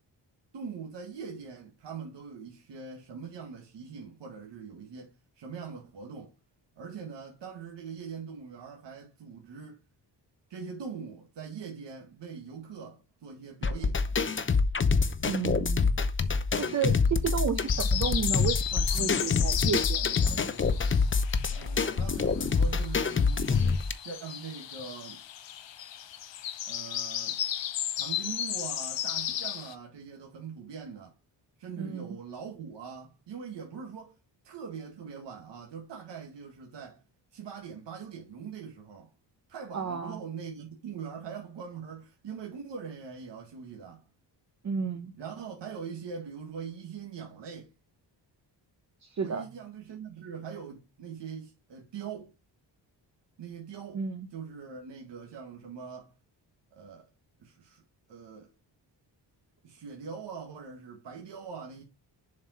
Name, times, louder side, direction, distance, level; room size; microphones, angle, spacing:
voice 1, 0.5-6.3 6.8-9.8 10.5-14.2 21.5-23.7 24.0-25.2 26.7-27.4 27.9-31.1 31.6-34.2 34.4-37.0 37.3-39.1 39.5-44.0 45.2-47.7 49.2-52.3 53.4-54.1 54.3-56.1 56.7-57.1 57.4-57.8 58.1-58.5 59.6-61.8, right 6 dB, 75° right, 1.8 m, -42 dB
sound 1, 13.6-23.9, left 4 dB, 30° left, 0.8 m, -26 dB
voice 2, 15.3-15.9 16.5-20.4 31.8-32.1 39.7-40.2 44.6-45.1 49.0-49.5 53.9-54.3, right 6 dB, 40° right, 0.9 m, -32 dB
sound 2, 17.7-22.0 22.3-29.7, left 11 dB, 85° left, 1.0 m, -34 dB
7.3 x 4.7 x 4.1 m
wide cardioid pair, 115°, 43 cm